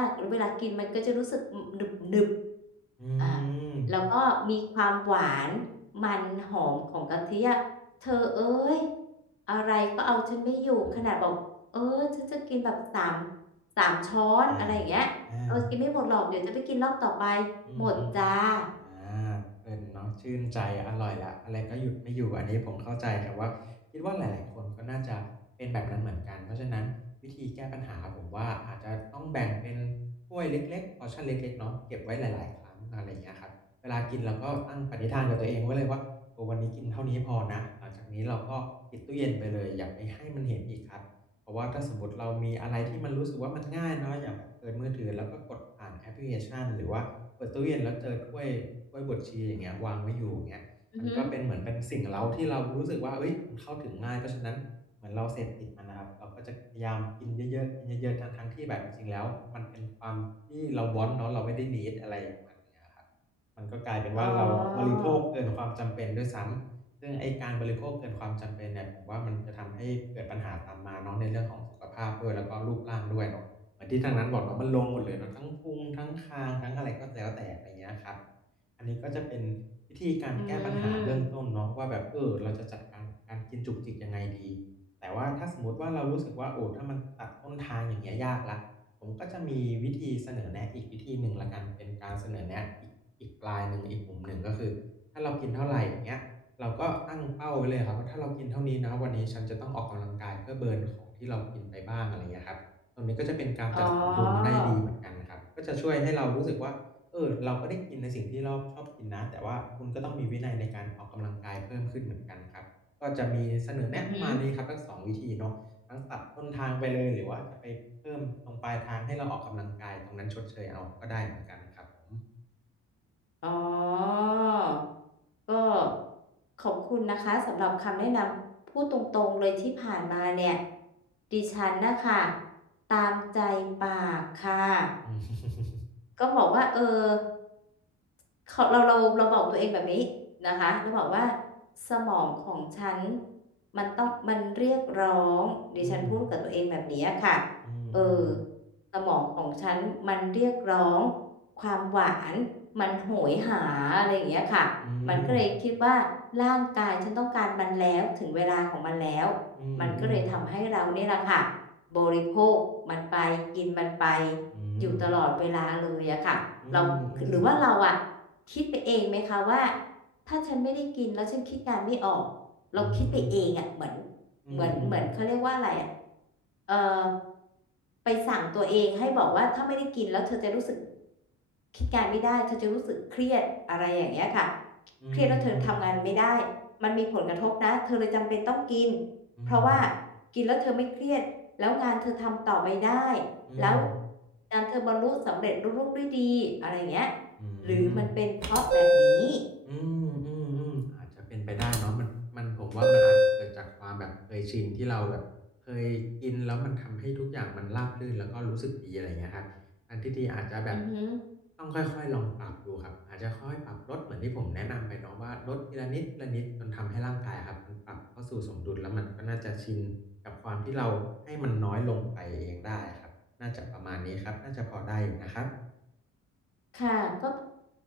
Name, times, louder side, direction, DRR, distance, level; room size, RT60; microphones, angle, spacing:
voice 1, 0.0-2.3 3.2-3.4 3.9-5.6 5.9-7.6 8.0-8.8 9.5-11.3 11.7-13.2 13.8-15.1 15.5-17.5 17.8-18.7 50.9-51.3 64.2-65.1 80.4-81.2 103.7-104.7 113.9-114.4 123.4-124.8 125.5-125.9 126.6-128.3 128.7-130.6 131.3-132.3 132.9-134.9 136.2-137.2 138.5-140.1 140.4-141.3 141.9-143.2 143.7-147.4 147.9-148.4 148.9-151.1 151.6-152.4 152.7-154.7 155.0-156.0 156.3-159.3 159.8-161.4 161.9-162.6 162.8-164.4 164.8-166.4 166.7-166.9 167.2-167.9 168.5-169.7 170.3-172.2 172.7-174.0 174.5-175.8 176.7-177.1 178.1-180.7 181.7-182.8 183.1-183.4 183.7-184.5 185.1-186.4 186.8-189.0 189.5-189.9 190.3-191.2 191.6-193.2 193.6-193.9 194.5-197.1 197.6-199.4 210.7-211.2 226.7-227.4, left 2 dB, 50° left, 3 dB, 0.5 m, -27 dB
voice 2, 3.0-3.9 14.5-14.8 15.3-15.7 17.7-18.1 18.8-25.2 25.6-26.9 27.2-30.0 30.3-33.5 33.8-36.0 36.4-38.7 38.9-41.0 41.5-47.1 47.4-48.7 48.9-50.6 51.0-54.6 55.0-62.3 63.6-66.6 67.0-73.4 73.8-78.2 78.8-79.6 79.9-84.6 85.0-88.6 89.0-92.9 93.2-94.7 95.1-96.2 96.6-100.9 101.2-102.6 103.0-106.8 107.1-112.6 113.0-115.5 115.9-117.8 118.0-122.2 135.0-135.8 145.8-146.2 147.6-148.4 154.8-155.4 159.6-160.3 164.5-165.0 166.6-167.4 172.8-173.3 174.4-175.1 185.0-185.9 189.4-189.8 193.5-193.9 197.4-198.1 199.7-205.2 205.7-209.4 209.9-210.8 211.6-219.9 220.2-221.0 221.3-223.1 223.4-225.5, right 1 dB, ahead, 0 dB, 0.5 m, -34 dB
sound 1, 198.4-199.3 201.6-201.8 202.8-203.4, equal, 65° right, 0.5 m, -21 dB
2.5 x 2.2 x 2.2 m, 0.78 s
cardioid pair, 90°, 30 cm